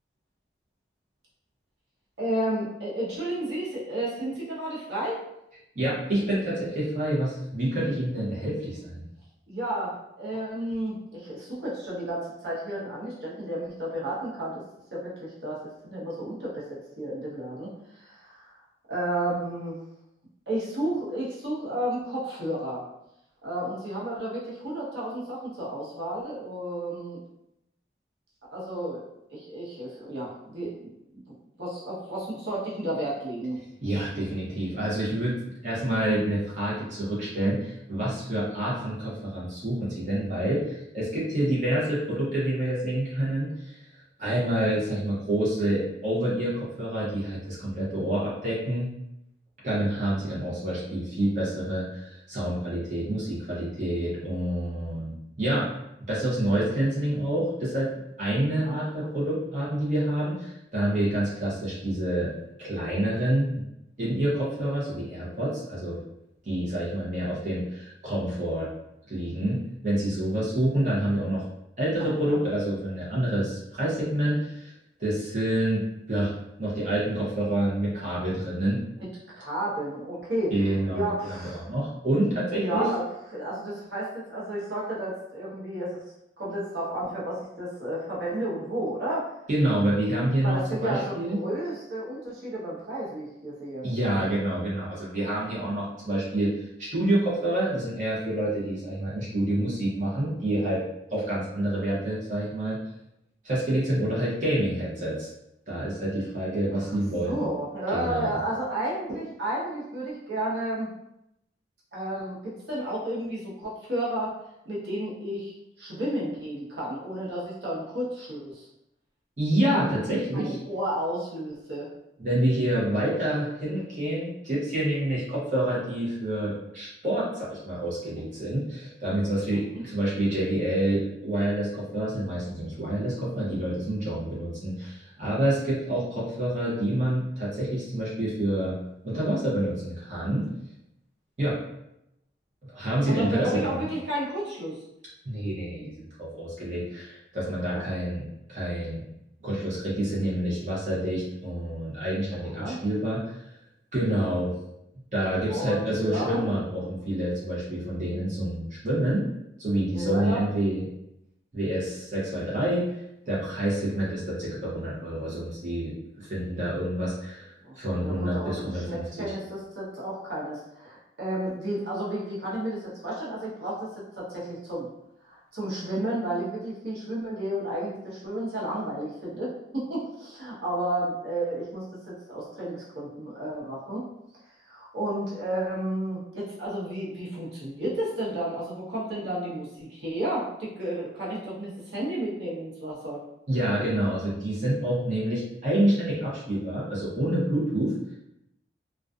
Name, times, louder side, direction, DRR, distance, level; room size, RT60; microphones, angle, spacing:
voice 1, 2.2-5.2 9.5-14.6 14.9-18.5 18.9-19.8 20.5-22.8 23.4-27.2 28.5-29.0 29.3-30.7 31.6-33.6 58.6-59.1 72.0-72.4 79.0-79.1 79.4-80.5 80.9-81.6 82.5-83.0 83.3-86.0 86.4-89.3 90.4-93.8 106.7-106.9 107.2-110.9 111.9-114.3 114.6-118.7 119.7-120.0 120.4-121.9 129.5-129.8 143.1-144.8 147.7-147.8 152.6-152.8 155.5-156.5 156.8-157.0 159.9-160.4 167.6-167.7 168.0-174.9 175.3-184.0 184.7-193.2, right 1 dB, 85° right, -6 dB, 0.9 m, -32 dB
voice 2, 5.8-9.0 33.8-43.8 44.2-48.9 49.6-55.7 56.1-57.9 58.2-62.3 62.6-63.6 64.0-66.0 66.5-68.7 69.1-71.4 71.8-74.7 75.0-76.3 76.6-78.8 80.5-81.0 81.4-82.9 89.5-91.4 93.8-100.8 101.1-102.8 103.4-105.3 105.7-107.4 107.9-108.3 119.4-120.6 122.2-138.8 139.0-140.5 141.4-141.6 142.7-143.8 145.3-148.2 148.5-149.0 149.4-153.4 153.9-154.5 155.1-159.2 159.6-160.9 161.5-162.8 163.3-169.3 193.5-197.9, right 1 dB, 45° right, -7 dB, 0.7 m, -28 dB
2.5 x 2.3 x 2.3 m, 0.83 s
head